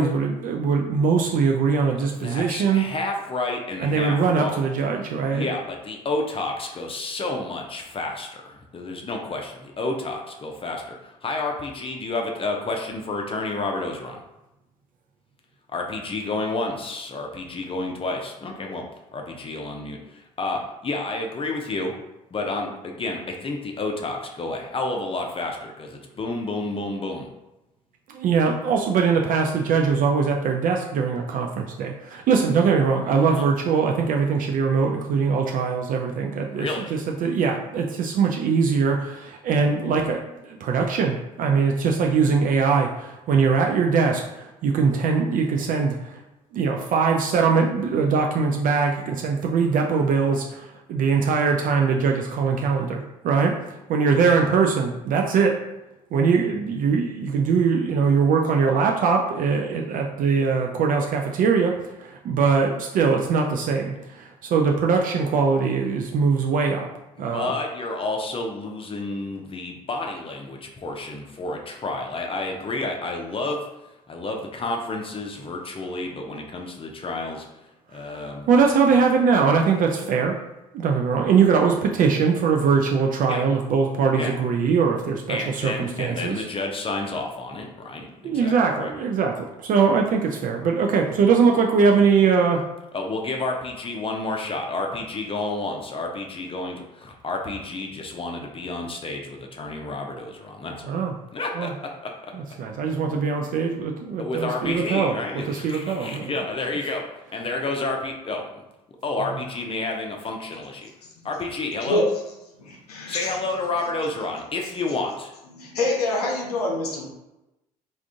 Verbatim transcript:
would would mostly agree on a disposition. That's half right and, and they would run wrong. Up to the judge, right? Yeah, but the O T O Cs go so much faster. There's no question. The O T O Cs go faster. Hi, R P G. Do you have a, a question for Attorney Robert Ozeron? R P G going once. R P G going twice. Okay, well, R P G will unmute. Uh, yeah, I agree with you. But um, again, I think the O T O Cs go a hell of a lot faster because it's boom, boom, boom, boom. Yeah, also, but in the past, the judge was always at their desk during a conference day. Listen, don't get me wrong. I love virtual. I think everything should be remote, including all trials, everything. It's just that the, yeah, it's just so much easier. And like a production, I mean, it's just like using A I. When you're at your desk, you can tend, you can send, you know, five settlement documents back. You can send three depot bills the entire time the judge is calling calendar, right? When you're there in person, that's it. When you you you can do you know your work on your laptop at the uh, courthouse cafeteria, but still it's not the same. So the production quality is moves way up. Uh, but you're also losing the body language portion for a trial. I, I agree. I, I love I love the conferences virtually, but when it comes to the trials, uh, well, that's how they have it now, and I think that's fair. Don't get me wrong. And you could always petition for a virtual trial yeah. if both parties yeah. agree or if there's special and, circumstances. And then the judge signs off on it, right? Exactly. exactly, exactly. So I think it's fair. But okay, so it doesn't look like we have any... Uh... Uh, we'll give R P G one more shot. R P G going once. R P G going... To, R P G just wanted to be on stage with Attorney Robert Ozeron. That's all. Oh, well, that's nice. I just want to be on stage with... With, with R P G, right? With the Steve Appel. Yeah, there you go. And there goes R P G. Oh. Oh, R P G may be having a functional issue. R P G, hello. Say hello to Robert Ozeron, if you want. Hey there, how you doing, Mister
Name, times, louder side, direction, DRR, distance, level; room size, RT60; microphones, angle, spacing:
voice 1, 0.0-2.8 3.8-5.4 28.1-36.7 37.2-40.2 40.4-46.2 46.5-53.5 53.9-55.5 56.1-61.7 62.0-66.9 67.2-67.5 78.1-78.2 78.5-80.3 80.7-86.4 88.2-92.6 100.8-101.1 101.6-101.7 102.6-105.1 105.5-106.3, right 5 dB, 45° right, 2 dB, 0.4 m, -21 dB
voice 2, 2.1-4.5 5.3-14.2 15.7-18.9 19.1-22.0 22.3-27.3 33.3-33.5 36.5-36.9 67.2-77.5 77.9-78.5 83.3-83.5 84.2-84.3 85.3-88.9 92.9-100.9 101.3-102.3 104.2-108.5 109.0-110.9 111.2-112.1 113.1-115.3, left 2 dB, 30° left, 2 dB, 0.7 m, -30 dB
voice 3, 112.6-113.3 115.5-117.0, left 2 dB, 85° left, -1 dB, 0.6 m, -25 dB
3.6 x 2.5 x 3.5 m, 0.95 s
figure-of-eight pair, 50°, 19 cm